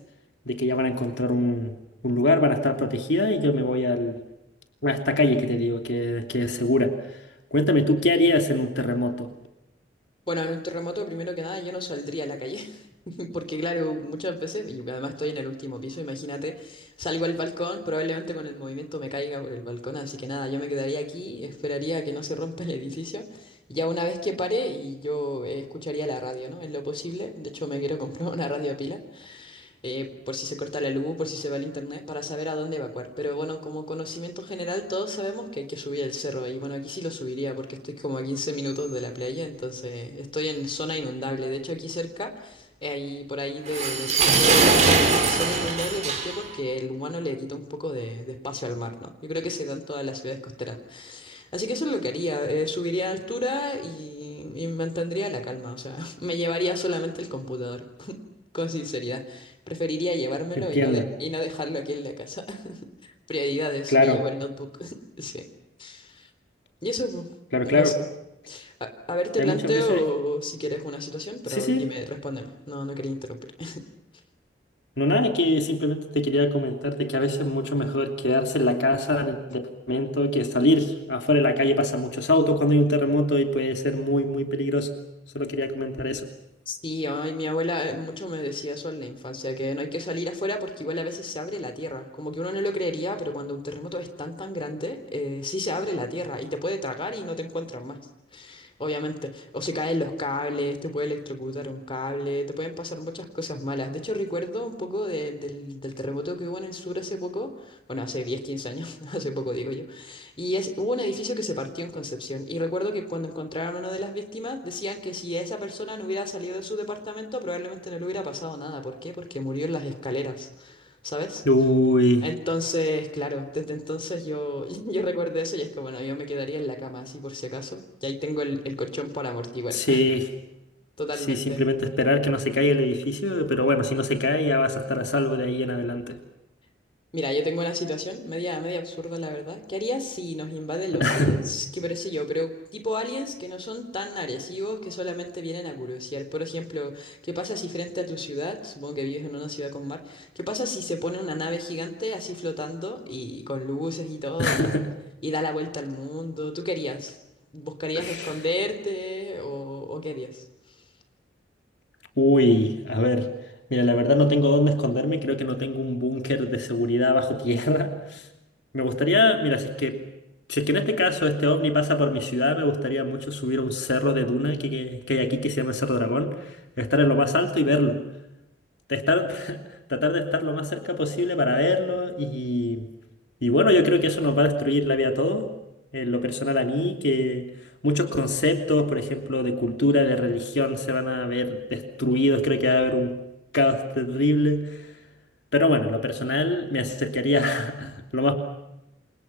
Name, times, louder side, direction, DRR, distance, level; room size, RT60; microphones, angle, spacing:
voice 1, 0.5-1.7 2.0-4.2 4.8-7.0 7.5-9.3 60.7-61.1 63.9-64.2 67.5-67.9 69.4-70.0 71.5-71.9 75.0-84.9 85.3-86.3 121.4-122.2 129.7-130.3 131.3-136.2 140.9-141.4 154.4-154.9 157.9-158.3 162.2-163.3 163.7-168.2 168.7-170.0 170.5-176.3 176.8-178.0 178.9-179.6 179.9-182.9 183.4-185.5 185.9-187.5 187.8-193.2 193.5-194.7 195.5-198.3, left 1 dB, 75° left, 6 dB, 2.9 m, -23 dB
voice 2, 10.3-58.2 58.5-65.5 65.8-66.3 66.8-67.3 67.6-67.9 68.5-73.8 86.7-98.0 98.3-121.4 122.2-130.0 131.0-131.6 137.1-154.8 155.2-157.2 157.5-160.4, left 1 dB, 30° left, 9 dB, 3.7 m, -31 dB
sound 1, 43.7-46.6, right 4 dB, 40° right, 5.4 m, -21 dB
29.5 x 26.5 x 5.9 m, 0.89 s
head